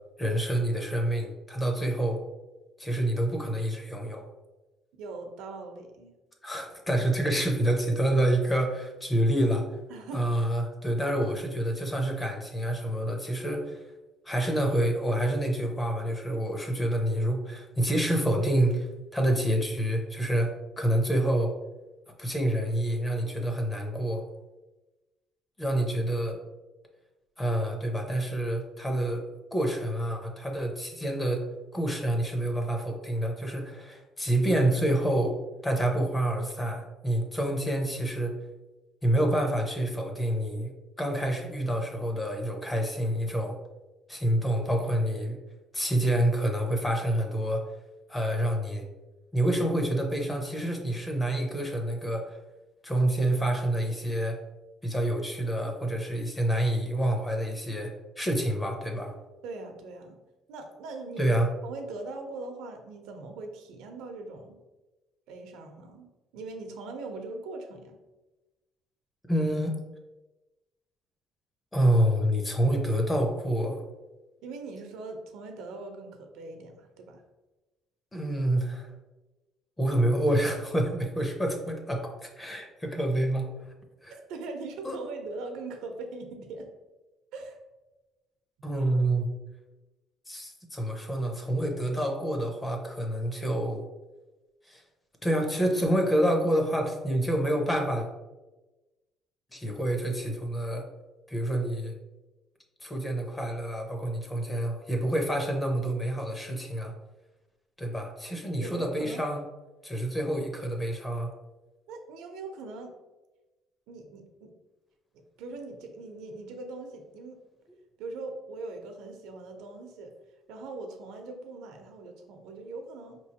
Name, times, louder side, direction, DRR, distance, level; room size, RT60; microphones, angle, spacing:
voice 1, 0.2-2.2 2.8-4.3 6.4-9.7 10.1-13.8 14.3-20.5 20.8-21.5 22.2-24.2 25.6-26.4 27.4-29.2 29.5-31.4 31.7-38.3 39.0-40.7 41.0-43.6 44.1-45.4 45.7-47.6 48.1-48.8 49.3-52.4 52.8-54.4 54.8-59.1 61.2-61.5 69.3-69.8 71.7-73.8 78.1-78.9 79.8-83.7 84.0-84.1 84.8-85.0 88.6-89.3 90.3-93.8 94.7-94.8 95.2-98.1 99.5-100.8 101.3-102.0 102.8-106.9 107.8-109.4 109.8-111.3, right 1 dB, 10° left, 3 dB, 0.5 m, -27 dB
voice 2, 5.0-6.1 9.9-10.5 59.4-60.2 60.5-64.6 65.3-68.0 74.4-77.2 84.1-86.7 87.3-87.6 108.6-109.3 111.9-112.9 113.9-114.5 115.4-117.4 118.0-120.1 120.5-123.2, right 3 dB, 85° right, 4 dB, 0.6 m, -41 dB
4.9 x 3.0 x 2.8 m, 1.1 s
cardioid pair, 165°, 0 cm